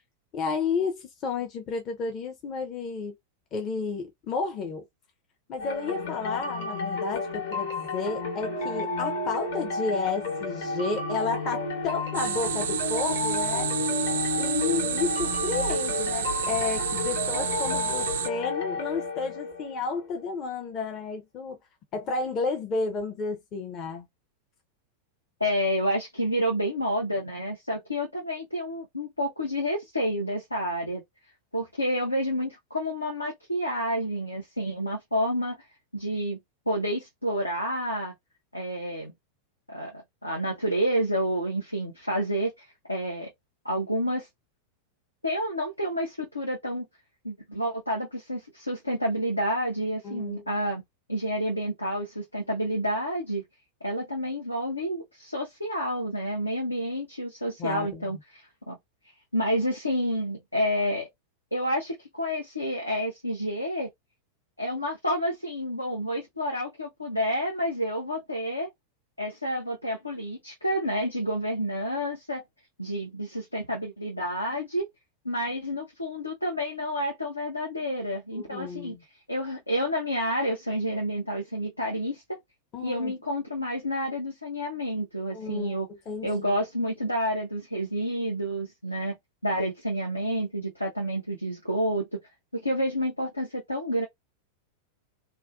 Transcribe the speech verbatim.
E aí esse sonho de empreendedorismo, ele, ele morreu. Mas eu ia falar, na verdade, o que eu queria dizer é que a pauta de E S G, ela tá tão na boca do povo, né? E me surpreende, né? É, que pessoas como você não, não estejam assim, em alta demanda, né? Isso é para inglês ver, vamos dizer assim, né? É, eu acho que virou bem moda, né? Só que eu também tenho um, um pouco de receio dessa área, porque eu vejo muito como uma maquiagem, assim, uma forma de poder explorar, é, a, a natureza, ou, enfim, fazer, é, algumas ter, não ter uma estrutura tão voltada para sustentabilidade, e assim, Hum, a engenharia ambiental e sustentabilidade, ela também envolve o social, né? O meio ambiente e o social, então, claro. ó, mas assim, é, eu acho que com esse E S G é uma forma assim, bom, vou explorar o que eu puder, mas eu vou ter essa, vou ter a política, né, de governança, de, de sustentabilidade, mas no fundo também não é tão verdadeira. Então, assim, Hum, eu, eu na minha área, eu sou engenheira ambiental e sanitarista, e eu me hum, encontro mais na área do saneamento. Assim, hum, eu, eu entendi. gosto muito da área dos resíduos, né, da área de saneamento, de tratamento de esgoto, porque eu vejo uma importância tão grande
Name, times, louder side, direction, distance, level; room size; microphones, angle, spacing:
voice 1, 0.3-3.1 3.5-4.8 5.5-13.7 14.4-21.6 21.9-24.1 50.0-50.6 57.6-58.2 78.3-79.0 82.7-83.1 85.3-86.6, left 4 dB, 35° left, 0.5 m, -32 dB
sound 1, 5.6-20.1, left 3 dB, 60° left, 1.0 m, -31 dB
sound 2, 12.1-18.3, right 8 dB, 60° right, 0.3 m, -30 dB
voice 2, 25.4-31.0 31.5-35.5 35.9-36.4 36.7-38.1 38.5-39.1 39.7-43.3 43.6-44.3 45.2-46.9 47.2-50.8 51.1-53.4 53.8-58.8 59.3-61.1 61.5-63.9 64.6-68.7 69.2-72.4 72.8-74.9 75.2-78.9 79.3-82.4 82.8-85.9 86.2-89.2 89.4-92.1 92.5-94.0, equal, 85° left, 0.6 m, -29 dB
2.3 x 2.2 x 2.4 m
figure-of-eight pair, 90°, 0 cm